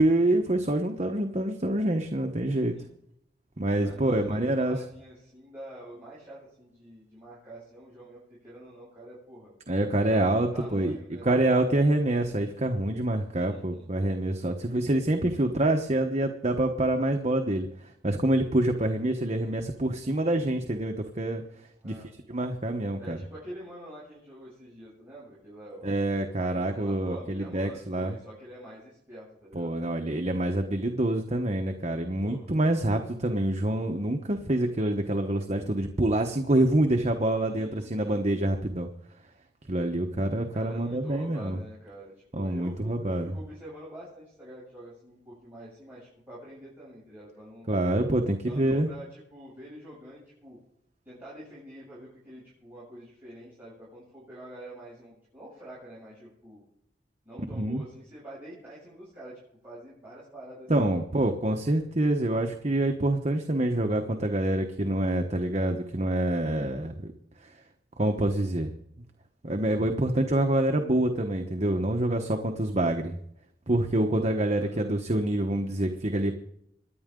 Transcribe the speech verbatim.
E foi só juntando, juntando, juntando gente, né? Não tem jeito. Mas, pô, é Essa maneiraço. paradinha assim, da, o mais chato assim de, de marcar assim é o João mesmo, porque querendo ou não, o cara é, porra, Aí o cara é do alto, pô. tamanho E o cara é alto e arremessa. Aí fica ruim de marcar, pô, com arremesso alto. Se, se ele sempre infiltrasse, ia, ia dar pra parar mais bola dele. Mas como ele puxa para arremesso, ele arremessa por cima da gente, entendeu? Então fica Ah. difícil de marcar mesmo, É cara. tipo aquele mano lá que a gente jogou esses dias, tu lembra? Aquele lá, o, É, o caraca, o- Molotov, que aquele é Dex mano. Pô, lá. só que ele é mais esperto, tá Pô, ligado? não, ele, ele é mais habilidoso também, né, cara? E Pô, muito mais rápido também. O João nunca fez aquilo ali daquela velocidade toda de pular assim, correr, vum, e deixar a bola lá dentro, assim, na bandeja rapidão. Aquilo ali, o cara, o o cara cara é manda muito bem roubado, mesmo. né, cara? Ó, Tipo, muito eu, eu fico roubado. observando bastante essa galera que joga assim um pouquinho mais assim, mas tipo, pra aprender também, tá ligado? Pra não. Claro, pô, tem que Tanto ver. pra, tipo, ver ele jogando e, tipo, tentar defender ele pra ver o que que ele, tipo, uma coisa diferente, sabe? Pra quando for pegar uma galera mais, um, tipo, não fraca, né? Mas, tipo, não tão boa Uhum. assim, você vai deitar em cima dos caras, tipo, fazer várias paradas assim. Então, pô, com certeza. Eu acho que é importante também jogar contra a galera que não é, tá ligado? Que não é. Como eu posso dizer? É, é importante jogar com a galera boa também, entendeu? Não jogar só contra os bagre. Porque ou contra a galera que é do seu nível, vamos dizer, que fica ali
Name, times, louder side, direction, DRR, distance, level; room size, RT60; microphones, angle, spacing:
voice 1, 0.0-2.7 3.6-4.8 9.7-11.0 11.2-21.4 21.8-21.9 22.3-23.2 25.8-28.2 29.5-38.9 39.7-41.6 42.3-43.3 47.7-48.9 57.5-57.8 60.7-67.1 67.4-67.5 68.0-68.7 69.4-73.2 73.7-76.3, right 1 dB, 40° right, 4 dB, 1.1 m, -26 dB
voice 2, 2.4-2.9 3.8-9.6 10.1-11.5 13.3-13.9 21.8-22.1 23.0-25.9 26.5-29.8 32.2-32.5 37.5-38.3 40.5-47.7 48.4-50.6 51.0-56.6 57.2-61.2 72.6-73.0 74.5-74.9, equal, 10° right, -9 dB, 7.7 m, -46 dB
26.0 x 10.5 x 3.8 m, 0.75 s
head